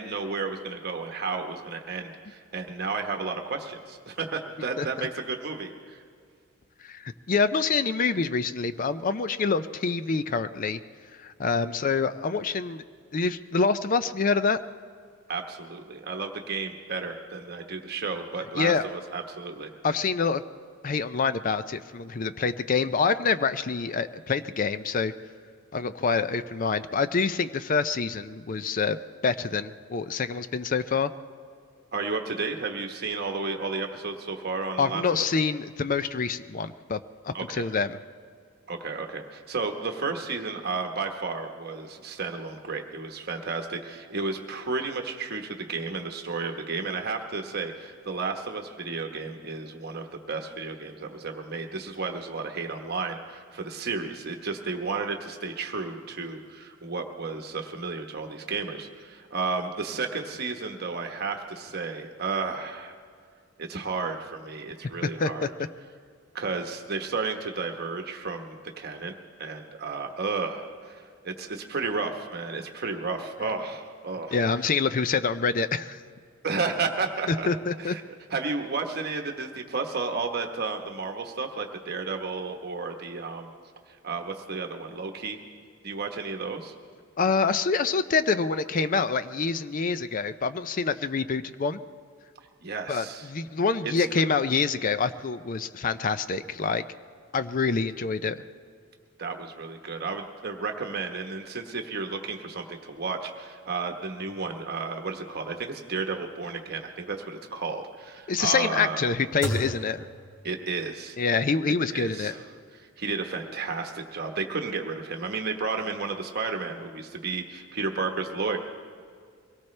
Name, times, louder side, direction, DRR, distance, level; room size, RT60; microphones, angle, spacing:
voice 1, 0.0-6.0 15.3-19.7 31.9-35.2 37.3-37.6 38.7-63.0 63.6-65.5 66.3-74.4 76.4-77.5 77.8-78.0 78.3-83.5 83.9-85.4 85.8-86.7 92.6-93.3 94.0-94.2 99.2-109.1 110.4-111.2 111.9-112.4 112.8-118.6, right 4 dB, 50° right, 4 dB, 1.1 m, -32 dB
voice 2, 6.8-10.8 11.2-12.8 13.1-14.6 18.6-18.8 19.8-20.4 20.8-25.1 25.7-31.1 34.8-37.9 65.2-65.5 74.3-76.0 77.3-77.9 87.2-91.8 92.9-96.8 97.3-98.4 108.3-110.1 111.2-112.3, left 5 dB, 40° left, 13 dB, 0.5 m, -26 dB
sound 1, 104.1-110.8, equal, 25° left, 3.5 m, -38 dB
23.5 x 18.0 x 3.3 m, 2.1 s
head